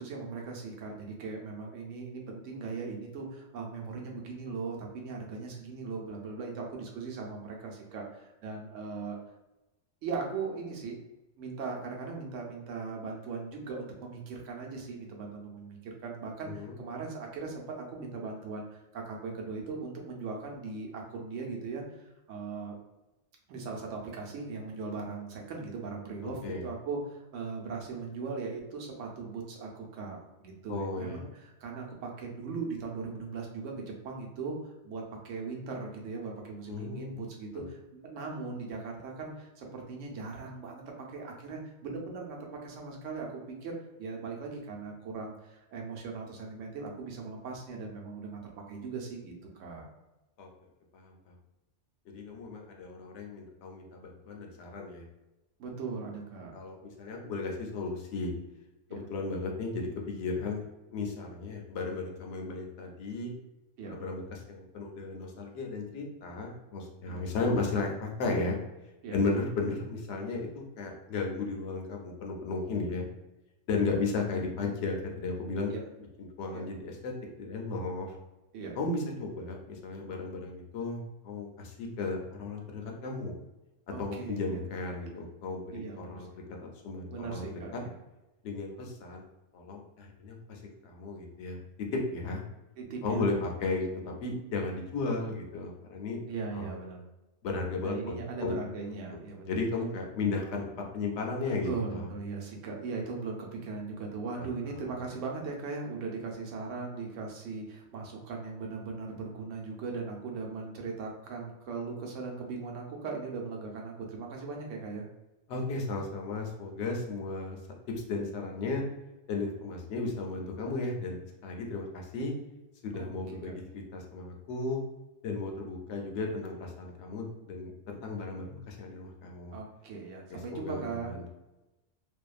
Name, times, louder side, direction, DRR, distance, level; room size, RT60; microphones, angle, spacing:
voice 1, 0.0-9.2 10.0-10.9 11.4-22.7 23.5-37.8 38.0-40.8 41.1-49.9 55.6-56.5 58.9-59.0 63.8-64.0 67.1-67.3 69.0-69.2 75.7-75.8 76.5-76.7 78.5-78.8 83.9-84.6 85.7-86.3 87.1-87.9 92.8-93.8 96.3-97.0 97.7-99.5 101.6-115.1 122.9-123.5 129.5-131.1, right 4 dB, 90° right, 0 dB, 1.0 m, -39 dB
voice 2, 16.4-16.8 26.4-26.6 30.7-31.2 36.7-37.1 37.5-37.6 50.4-50.5 50.9-51.4 52.1-55.1 56.5-58.3 58.9-60.6 60.9-63.3 63.9-68.6 69.1-73.0 73.7-75.7 76.2-78.2 78.8-83.3 84.0-86.3 86.8-87.4 87.7-87.8 88.4-89.2 89.5-91.6 91.9-92.4 93.0-96.2 96.5-96.7 97.4-98.6 99.3-100.6 100.9-102.1 104.4-104.8 115.5-117.6 118.1-118.8 119.3-122.3 122.8-124.8 125.2-129.6 130.3-131.3, left 3 dB, 75° left, 1 dB, 0.9 m, -35 dB
2.6 x 2.2 x 2.3 m, 1.0 s
omnidirectional pair, 1.2 m